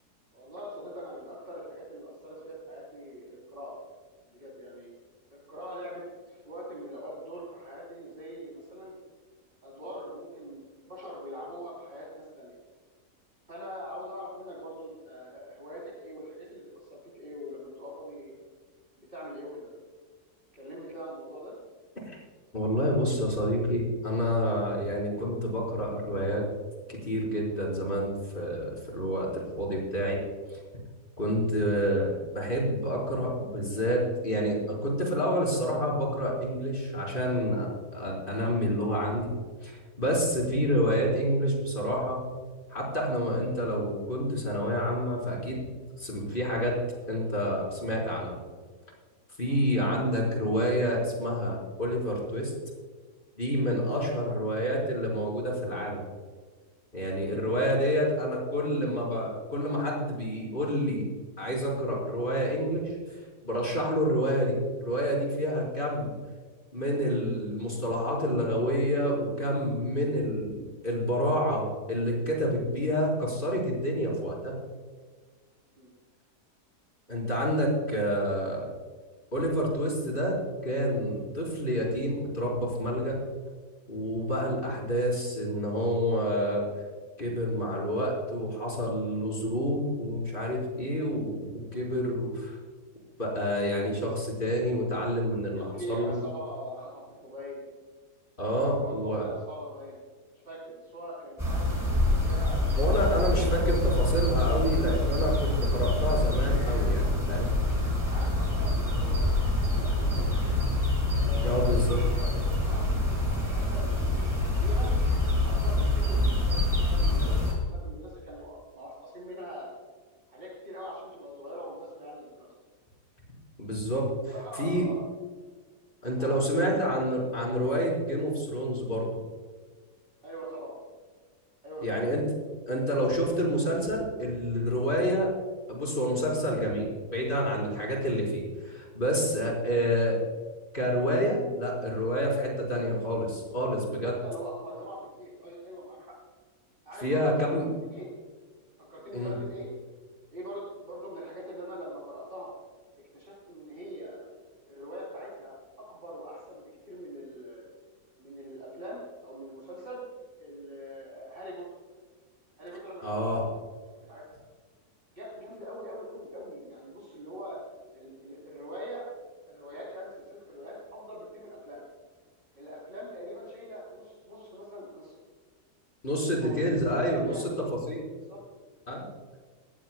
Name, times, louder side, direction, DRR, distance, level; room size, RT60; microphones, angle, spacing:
voice 1, 0.3-3.8 4.3-4.9 5.3-9.0 9.6-12.6 13.5-18.3 19.0-19.7 20.5-21.5 49.4-49.6 53.9-54.4 57.5-57.9 75.8-75.9 95.5-97.6 98.5-100.0 100.4-102.8 103.5-103.7 108.0-110.3 111.1-111.7 112.2-114.9 115.4-119.7 120.3-122.5 124.3-125.0 126.1-126.6 130.2-130.8 131.6-132.1 139.2-139.4 144.0-146.1 146.8-147.3 147.9-148.1 148.9-149.7 150.3-152.5 153.1-154.2 154.7-157.7 158.2-160.0 160.4-161.7 162.6-163.4 164.1-164.4 165.1-167.6 167.9-169.0 169.5-171.8 172.5-175.2 176.3-176.6 176.9-177.5 178.3-178.4, equal, 35° right, -6 dB, 4.1 m, -42 dB
voice 2, 22.5-26.5 26.9-30.2 30.5-30.6 31.2-39.3 39.6-42.2 42.7-45.6 46.0-46.8 47.1-48.3 49.4-52.5 53.4-56.0 56.9-61.1 61.4-62.9 63.4-66.1 66.7-70.5 70.8-74.6 77.1-78.7 79.3-83.2 83.9-86.7 87.2-92.6 93.2-96.2 98.4-99.2 102.7-107.5 111.4-112.0 123.6-124.1 124.5-124.8 126.0-129.2 131.8-132.2 132.7-135.3 135.7-140.2 140.7-144.2 147.0-147.7 149.1-149.3 163.0-163.4 176.0-177.3 177.9-178.0 178.9-179.0, equal, 30° left, -2 dB, 4.9 m, -28 dB
sound 1, 101.4-117.5, left 2 dB, 10° right, 5.0 m, -26 dB
19.5 x 15.5 x 2.4 m, 1.5 s
omnidirectional pair, 1.7 m